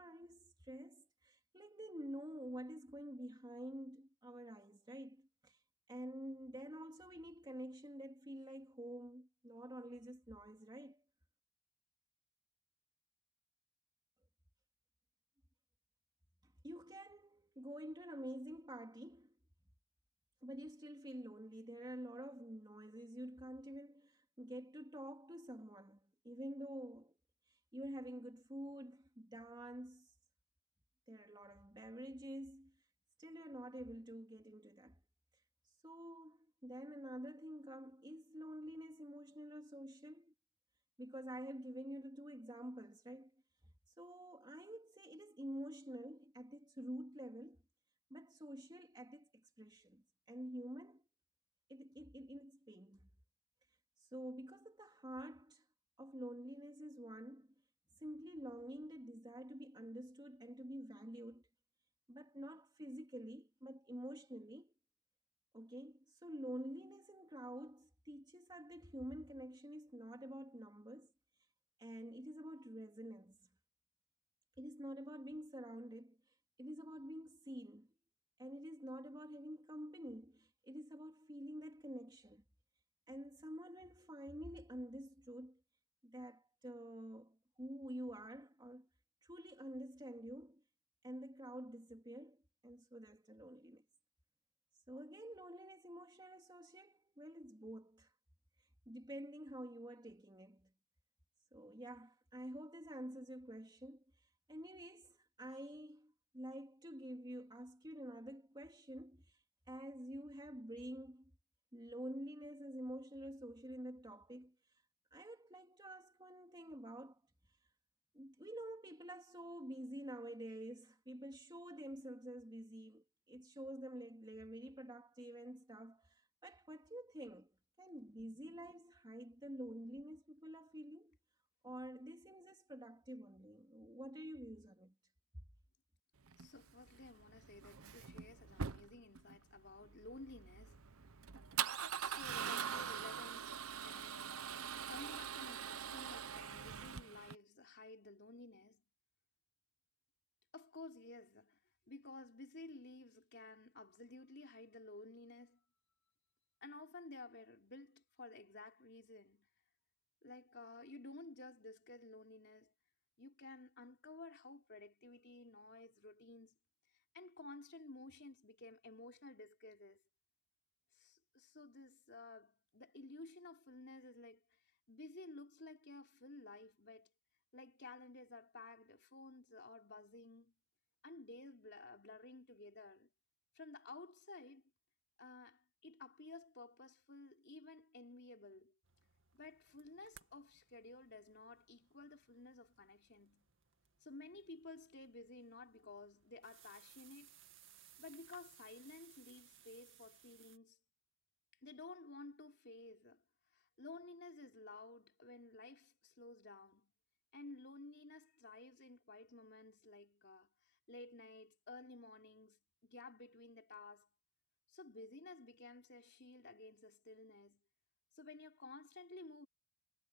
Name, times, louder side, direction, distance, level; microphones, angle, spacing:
voice 1, 0.0-5.6 5.9-11.0 16.4-19.4 20.4-27.1 27.5-30.1 31.1-32.7 33.2-35.0 35.6-40.3 41.0-43.3 44.0-47.6 48.1-51.0 51.7-53.1 54.0-55.6 56.0-57.5 58.0-61.5 62.1-64.7 65.5-71.1 71.8-73.4 74.6-77.9 78.4-82.4 83.1-85.6 86.0-88.9 89.2-90.6 91.0-93.8 94.9-98.1 98.6-100.7 101.5-111.3 111.7-114.8 115.1-117.2 118.1-131.2 131.6-134.9, right 1 dB, 20° right, 2.6 m, -49 dB
Male speech man speaking / Car / Engine starting, 136.3-147.3, right 8 dB, 80° right, 0.9 m, -43 dB
voice 2, 136.4-140.8 142.0-143.6 143.8-144.5 144.9-148.8 150.5-151.6 151.9-155.6 156.6-159.5 160.2-162.7 163.2-166.6 167.1-170.0 170.9-174.4 174.9-177.1 177.5-180.5 181.0-183.1 183.6-184.6 185.2-188.7 189.3-193.5 194.0-197.3 198.0-200.8 201.6-203.2 203.5-206.9 207.3-214.1 214.7-217.6 218.1-219.5, left 3 dB, 55° left, 3.5 m, -54 dB
sound 1, 188.8-200.6, right 11 dB, 60° right, 2.2 m, -65 dB
head